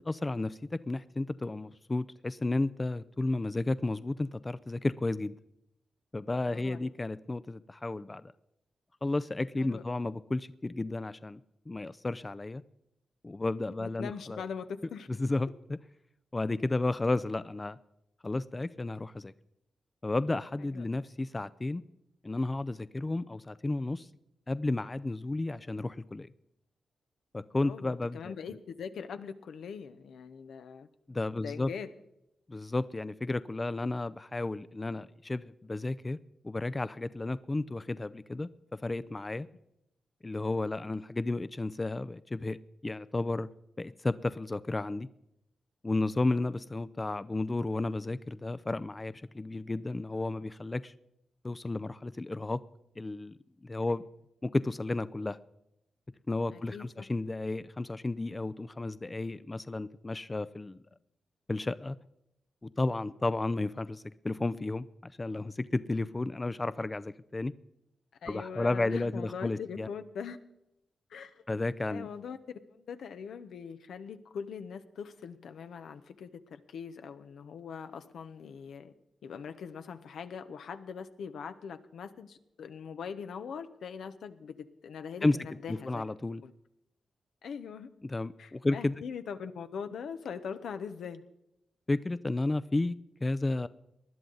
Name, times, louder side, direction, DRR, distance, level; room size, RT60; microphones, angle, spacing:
voice 1, 0.0-5.3 6.1-8.3 9.0-11.4 11.7-12.6 13.2-14.4 15.2-15.8 16.3-17.8 18.2-19.3 20.0-21.8 22.2-24.1 24.5-26.3 27.3-28.3 31.1-31.7 32.5-36.2 36.4-38.5 38.8-39.5 40.2-42.6 42.8-43.5 43.8-45.1 45.8-50.9 51.4-52.6 53.0-54.0 54.4-55.4 56.3-60.8 61.5-62.0 62.8-67.5 68.3-69.9 71.5-72.1 85.2-85.4 85.7-86.4 88.0-88.9 91.9-93.7, left 2 dB, 30° left, 16 dB, 0.5 m, -32 dB
voice 2, 6.5-6.9 9.6-9.8 13.8-14.6 14.9-15.1 20.7-20.8 27.6-30.9 31.4-31.9 46.3-46.4 56.5-57.1 68.2-70.4 71.1-71.4 71.9-78.9 79.2-86.0 86.4-86.5 87.4-87.9 88.4-91.2, left 6 dB, 80° left, 9 dB, 0.9 m, -42 dB
20.0 x 11.5 x 4.0 m, 0.84 s
cardioid pair, 50°, 0 cm